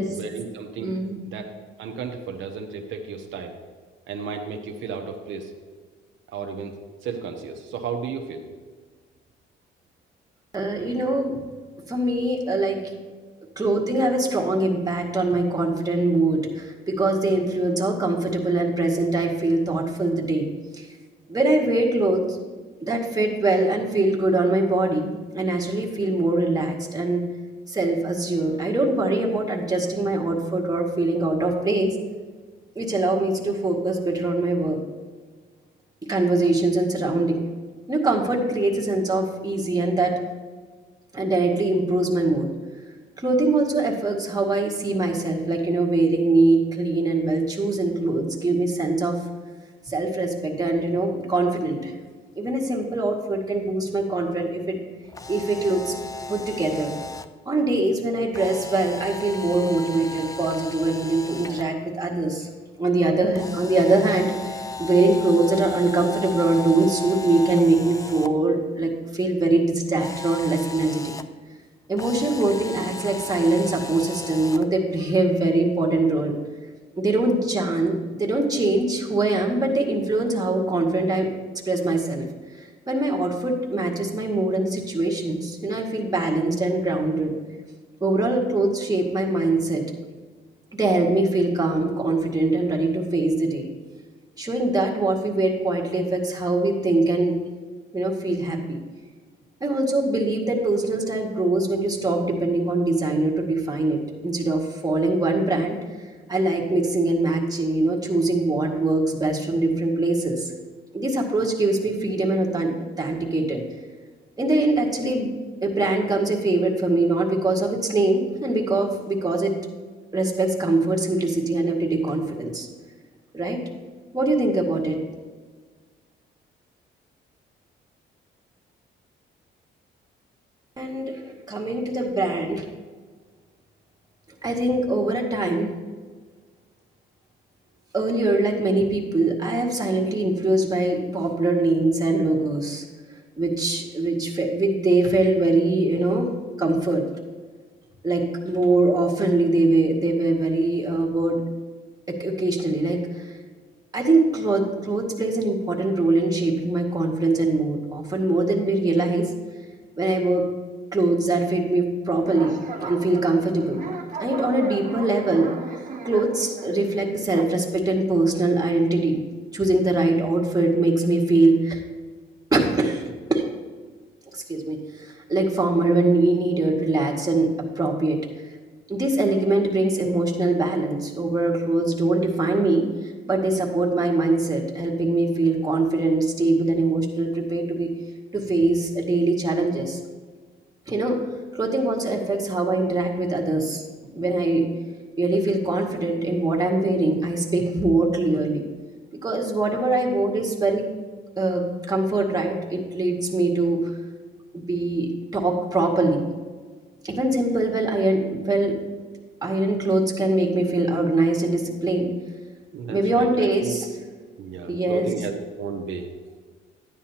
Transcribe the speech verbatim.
Yes. wearing something Mm. that uncomfortable doesn't reflect your style and might make you feel out of place or even self-conscious. So how do you feel? Uh, you know, for me, uh, like clothing have a strong impact on my confident mood because they influence how comfortable and present I feel thoughtful the day. When I wear clothes that fit well and feel good on my body, I naturally feel more relaxed and self-assured. I don't worry about adjusting my outfit or feeling out of place, which allow me to focus better on my work, conversations, and surrounding. You know, comfort creates a sense of easy and that and directly improves my mood. Clothing also affects how I see myself, like you know, wearing neat, clean, and well chosen clothes give me sense of self-respect and you know confident. Even a simple outfit can boost my confidence if it if it looks put together. On days when I dress well, I feel more motivated, positive, and willing to interact with others. On the other on the other hand, wearing clothes that are uncomfortable or don't suit me can make me feel like feel very distracted or less energetic. Emotional clothing acts like silent support system. You know, they play a very important role. They don't chan, they don't change who I am, but they influence how confident I express myself. When my outfit matches my mood and situations, you know, I feel balanced and grounded. Overall, clothes shape my mindset. They help me feel calm, confident, and ready to face the day, showing that what we wear quietly affects how we think and you know feel happy. I also believe that personal style grows when you stop depending on designer to define it. Instead of following one brand, I like mixing and matching, you know, choosing what works best from different places. This approach gives me freedom and authen- authenticated. In the end, actually, a brand comes a favorite for me not because of its name and because because it respects comfort, simplicity, and everyday confidence. Right? What do you think about it? And coming to the brand, I think over a time, earlier, like many people, I have silently influenced by popular names and logos, which which fe- which they felt very you know comfort. Like more oftenly, they were they were very uh, word oc- occasionally. Like I think clothes, clothes plays an important role in shaping my confidence and mood, often more than we realize. When I wear clothes that fit me properly and feel comfortable. And on a deeper level, clothes reflect self-respect and personal identity. Choosing the right outfit makes me feel, excuse me, like formal when we needed, relaxed and appropriate. This element brings emotional balance. Overall clothes don't define me, but they support my mindset, helping me feel confident, stable, and emotionally prepared to be to face daily challenges. You know, clothing also affects how I interact with others. When I really feel confident in what I'm wearing, I speak more clearly because whatever I wore is very uh, comfort, right? It leads me to be talk properly. Even simple, well iron, well iron clothes can make me feel organized and disciplined. That's Maybe right. on I think, days, yeah, clothing yes, has its own way.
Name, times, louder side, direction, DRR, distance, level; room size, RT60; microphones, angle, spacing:
voice 1, 0.0-0.9 1.3-1.5 1.8-3.6 4.1-5.5 6.3-6.8 7.0-8.5 212.7-213.8 214.4-216.1, right 5 dB, 75° right, 3 dB, 0.9 m, -33 dB
voice 2, 0.8-1.2 10.5-11.4 11.9-12.9 13.6-20.5 20.8-20.9 21.3-22.4 22.8-27.2 27.7-32.0 32.8-34.8 36.1-37.4 37.9-40.1 41.1-42.5 43.2-49.2 49.9-51.9 52.4-54.8 55.3-56.0 56.3-56.9 57.5-62.5 62.8-71.0 71.9-76.3 77.0-81.3 81.7-82.2 82.9-87.3 88.0-89.8 90.7-93.7 94.4-97.4 97.9-98.8 99.6-105.8 106.3-110.5 110.9-113.6 114.4-115.3 115.6-119.5 120.1-122.7 123.3-123.6 124.1-125.0 130.8-132.6 134.4-135.7 137.9-142.8 143.4-146.3 146.6-147.0 148.0-151.4 152.1-153.4 153.9-159.3 160.0-160.4 160.9-163.9 164.2-165.5 166.0-169.2 169.5-171.8 172.5-173.0 173.3-173.5 174.3-178.2 178.4-178.5 178.9-187.9 188.3-190.0 190.9-191.2 191.5-193.8 194.1-194.7 195.2-198.6 199.2-200.8 201.4-203.8 204.5-206.2 207.0-208.7 209.4-212.1 212.9-213.9 214.7-215.1, right 2 dB, 20° right, -1 dB, 2.0 m, -22 dB
Camera, 55.1-57.3 58.3-61.6 63.3-68.3 70.0-71.2 72.0-74.7, left 3 dB, 15° left, 0.5 m, -35 dB
sound 1, 162.2-167.4, right 4 dB, 40° right, 1.3 m, -36 dB
12.5 x 9.9 x 2.9 m, 1.5 s
cardioid pair, 90°, 20 cm